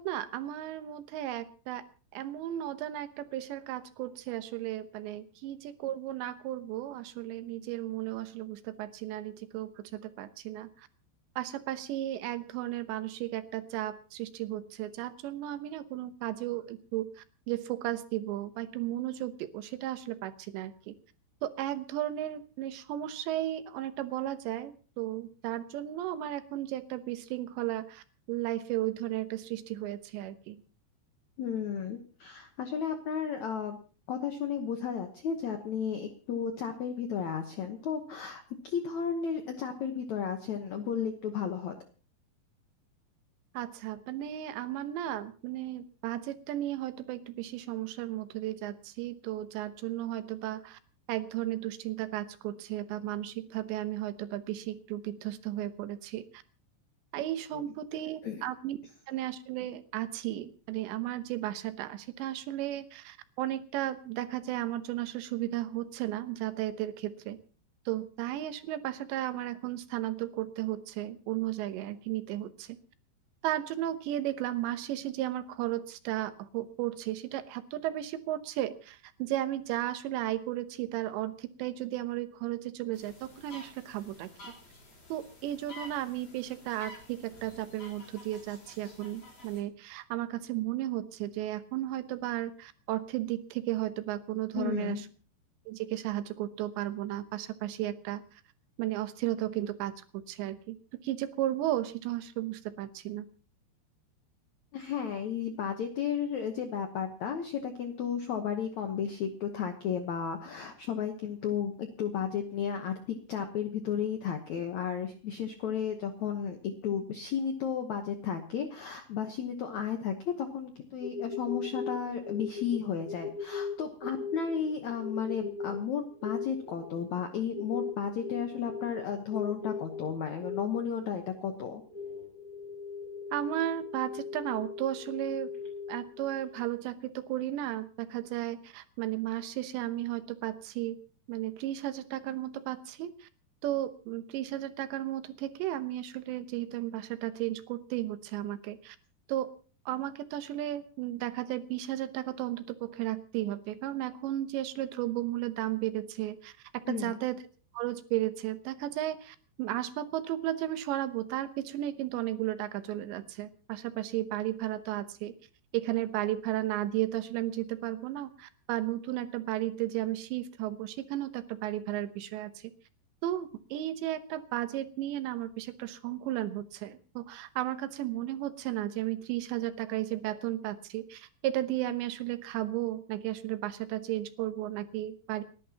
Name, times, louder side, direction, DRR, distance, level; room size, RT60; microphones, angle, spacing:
voice 1, 0.0-1.8 2.1-10.9 11.4-20.9 21.4-30.6 43.5-50.8 51.1-56.4 57.1-58.8 59.1-67.4 67.9-72.8 73.4-84.5 85.1-95.1 95.7-98.4 98.8-100.8 101.0-103.3 133.3-135.5 135.9-141.0 141.3-143.3 143.6-149.0 149.3-149.5 149.9-157.4 157.7-165.3 165.7-172.7 173.2-185.4, right 14 dB, 85° right, 10 dB, 3.3 m, -34 dB
voice 2, 31.4-33.8 34.1-41.7 57.5-57.6 58.2-58.4 94.5-95.0 104.7-131.8 156.8-157.2, left 7 dB, 75° left, 5 dB, 1.7 m, -33 dB
sound 1, 82.9-89.6, left 2 dB, 30° left, 3.8 m, -51 dB
sound 2, 121.0-136.7, left 5 dB, 20° right, 6.7 m, -39 dB
30.0 x 11.0 x 2.9 m, 0.37 s
omnidirectional pair, 5.0 m